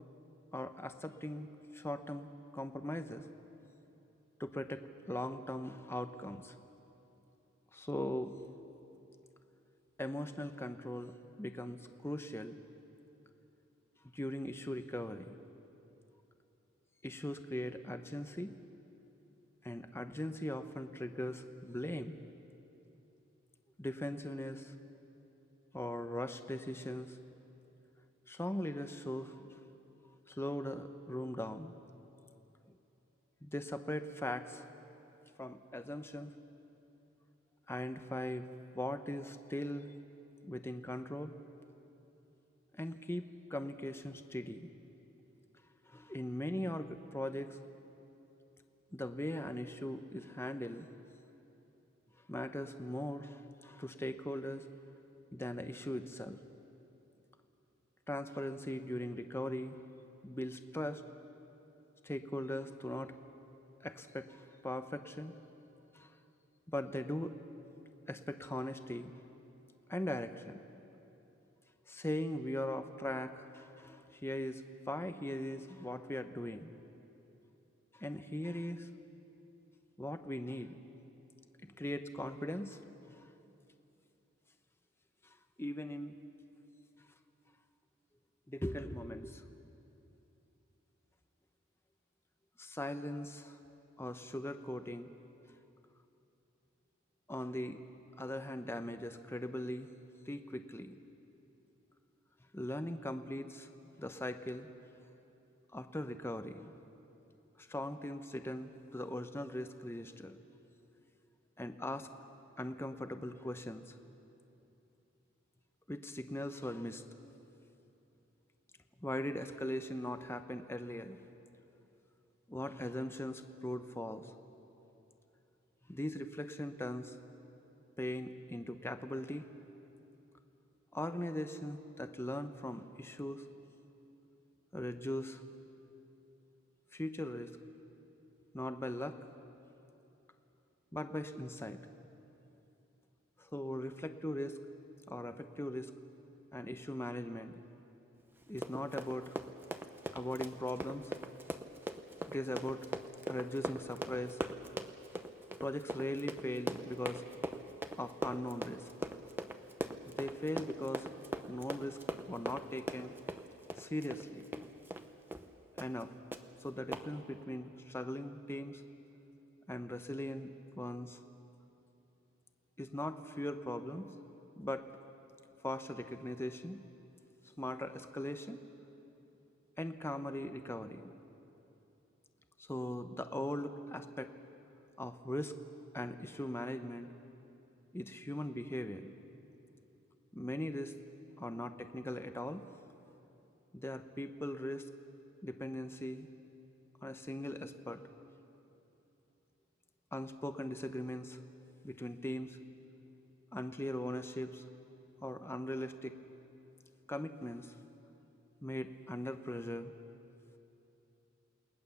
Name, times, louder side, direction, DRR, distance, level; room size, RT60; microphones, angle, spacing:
voice 1, 0.5-2.3 2.5-3.2 4.4-6.5 7.7-8.3 10.0-12.6 14.1-15.3 17.0-18.5 19.6-22.2 23.8-24.7 25.7-27.2 28.3-29.6 30.3-31.7 33.4-34.7 35.4-36.3 37.7-38.5 38.7-39.9 40.4-41.3 42.7-43.2 43.5-44.7 45.9-47.6 48.9-50.9 52.3-54.7 55.3-56.4 58.1-59.8 60.2-61.0 62.0-63.1 63.8-65.3 65.9-66.1 66.7-67.4 68.1-69.1 69.9-70.6 71.9-76.7 77.9-78.9 80.0-80.7 81.6-82.8 83.1-83.3 85.2-86.1 88.5-89.4 92.6-93.6 94.0-95.1 97.3-97.8 98.2-99.9 100.3-100.9 102.5-103.7 104.0-104.7 105.7-106.7 107.6-110.4 111.6-112.1 112.6-114.0 115.9-117.0 119.0-121.2 122.5-124.3 125.9-127.2 128.0-129.4 130.9-133.4 134.7-135.4 136.9-137.5 138.5-139.2 140.9-141.8 143.4-144.6 145.1-145.9 146.5-147.6 148.5-149.3 150.1-151.1 152.2-152.9 153.3-154.4 155.6-157.2 158.0-158.9 160.1-161.1 161.5-162.0 162.3-163.1 163.8-164.5 165.8-166.1 166.6-168.8 169.7-170.5 170.8-171.2 172.8-174.1 174.6-174.9 175.6-176.8 177.6-178.6 179.8-181.0 182.6-184.3 185.0-185.5 185.9-187.1 187.9-189.1 190.3-190.9 191.4-192.6 193.7-194.9 195.4-196.3 197.0-198.0 200.1-201.4 201.8-202.6 203.5-204.6 205.2-206.1 207.1-207.8 208.6-209.9, left 1 dB, 10° left, 8 dB, 0.8 m, -40 dB
Run, 148.4-165.1 165.3-165.5 165.8-166.0 166.3-166.4 166.9-167.0, right 1 dB, 10° right, 0.8 m, -41 dB
29.0 x 20.0 x 7.1 m, 2.9 s
head